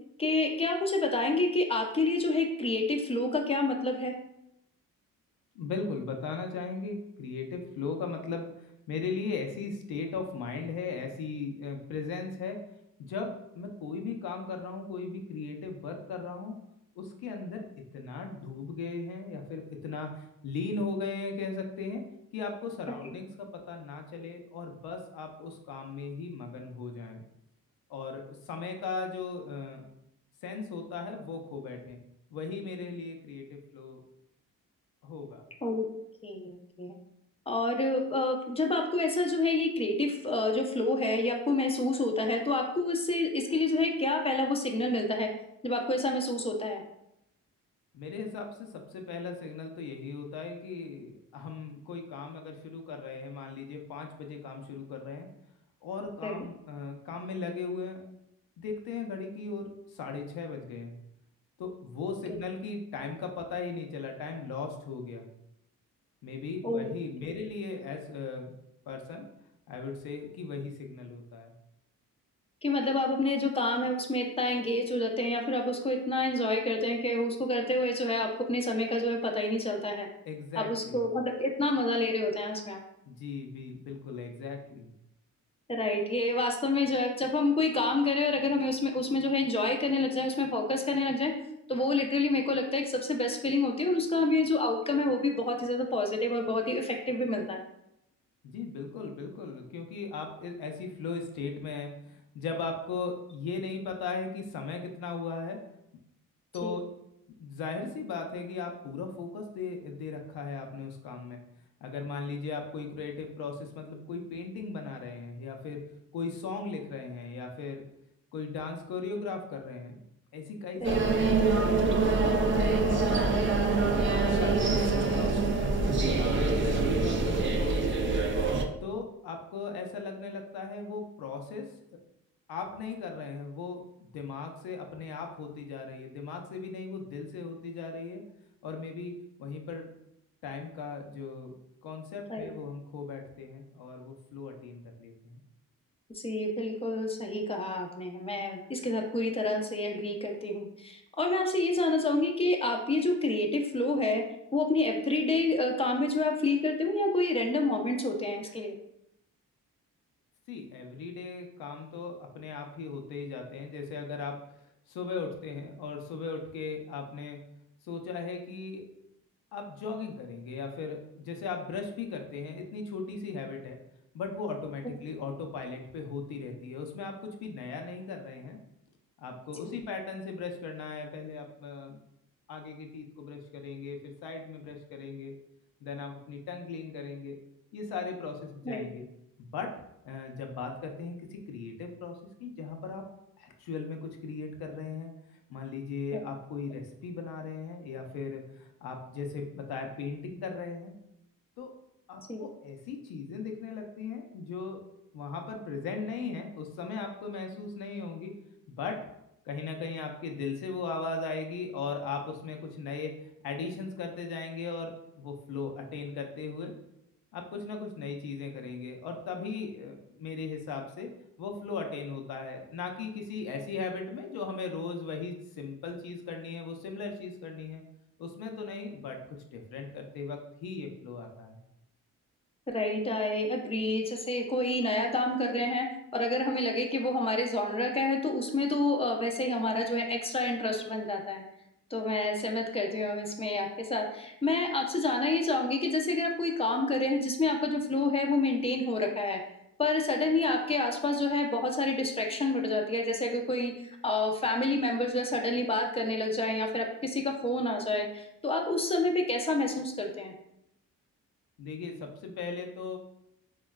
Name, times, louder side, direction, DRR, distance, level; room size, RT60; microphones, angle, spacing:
voice 1, 0.2-4.1 35.6-35.9 36.2-36.9 37.5-45.3 45.6-46.8 56.2-56.4 66.6-66.9 72.6-80.1 80.6-82.8 85.7-91.3 91.7-97.6 106.6-106.8 120.8-121.0 142.3-142.5 146.1-154.2 154.5-158.7 179.6-179.7 188.6-188.8 196.1-196.2 202.3-202.5 232.7-235.9 236.1-241.4 241.9-249.4 249.8-260.3, left 2 dB, 15° left, 3 dB, 0.5 m, -29 dB
voice 2, 5.5-12.6 13.0-16.6 17.0-17.7 17.9-22.0 22.3-27.2 27.9-29.9 30.4-32.0 32.3-34.0 35.0-35.4 47.9-55.3 55.8-58.0 58.6-60.9 61.6-65.3 66.2-68.6 68.9-69.3 69.7-71.5 80.3-81.0 83.1-84.9 98.4-105.6 106.5-106.8 107.4-111.4 111.8-115.8 116.1-117.8 118.3-120.0 120.3-123.5 124.0-128.1 128.8-131.7 132.5-138.2 138.6-139.1 139.4-139.9 140.4-141.5 141.8-145.4 160.5-164.3 164.9-167.4 167.8-168.8 169.5-173.8 174.1-178.6 179.2-182.0 182.5-185.3 185.8-187.4 187.7-189.1 189.4-189.7 190.0-193.0 193.4-200.9 201.6-201.7 202.1-204.8 205.1-208.3 208.7-209.0 209.5-213.1 213.4-216.7 217.3-221.1 221.4-227.8 228.2-231.6 261.6-263.0, left 4 dB, 75° left, 3 dB, 0.6 m, -38 dB
sound 1, 120.8-128.6, right 3 dB, 35° right, 0.5 m, -25 dB
3.7 x 2.2 x 2.2 m, 0.80 s
supercardioid pair, 50°, 37 cm